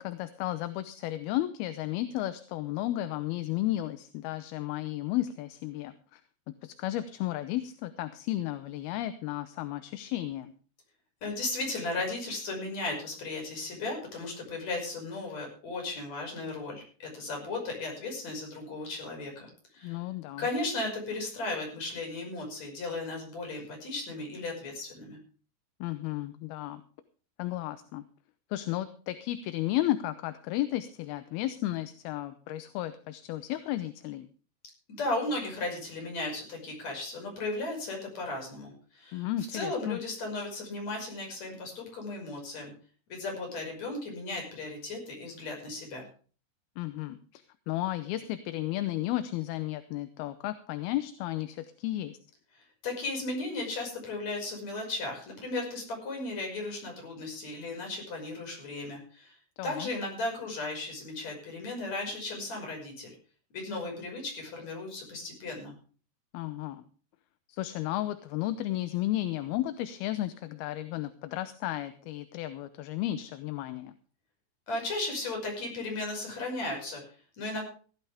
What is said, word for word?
Когда стала заботиться о ребенке, заметила, что многое во мне изменилось, даже мои мысли о себе. Вот подскажи, почему родительство так сильно влияет на самоощущение? Э, Действительно, родительство меняет восприятие себя, потому что появляется новая, очень важная роль. Это забота и ответственность за другого человека. Ну да. Конечно, это перестраивает мышление и эмоции, делая нас более эмпатичными или ответственными. Мгм, да, согласна. Слушай, ну вот такие перемены, как открытость или ответственность, а, происходят почти у всех родителей? Да, у многих родителей меняются такие качества, но проявляется это по-разному. М, В целом интересно. люди становятся внимательнее к своим поступкам и эмоциям, ведь забота о ребенке меняет приоритеты и взгляд на себя. Мгм. Ну а если перемены не очень заметны, то как понять, что они все-таки есть? Такие изменения часто проявляются в мелочах. Например, ты спокойнее реагируешь на трудности или иначе планируешь время. Также Так. иногда окружающие замечают перемены раньше, чем сам родитель, ведь новые привычки формируются постепенно. Ага. Слушай, ну а вот внутренние изменения могут исчезнуть, когда ребенок подрастает и требует уже меньше внимания. А чаще всего такие перемены сохраняются, но иногда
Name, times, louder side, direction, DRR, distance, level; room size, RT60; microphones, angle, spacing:
voice 1, 0.0-6.2 6.6-10.5 19.8-20.4 25.8-26.8 27.4-28.0 28.5-34.3 39.1-40.0 46.8-52.2 59.6-59.9 66.3-66.8 67.5-73.9, left 14 dB, 75° left, 11 dB, 2.5 m, -33 dB
voice 2, 11.2-20.0 20.4-25.2 35.0-39.2 39.5-42.7 43.1-46.0 52.5-59.4 59.6-63.1 63.5-65.7 74.7-77.6, left 2 dB, 40° left, 1 dB, 6.7 m, -35 dB
16.0 x 14.5 x 3.5 m, 0.40 s
omnidirectional pair, 4.9 m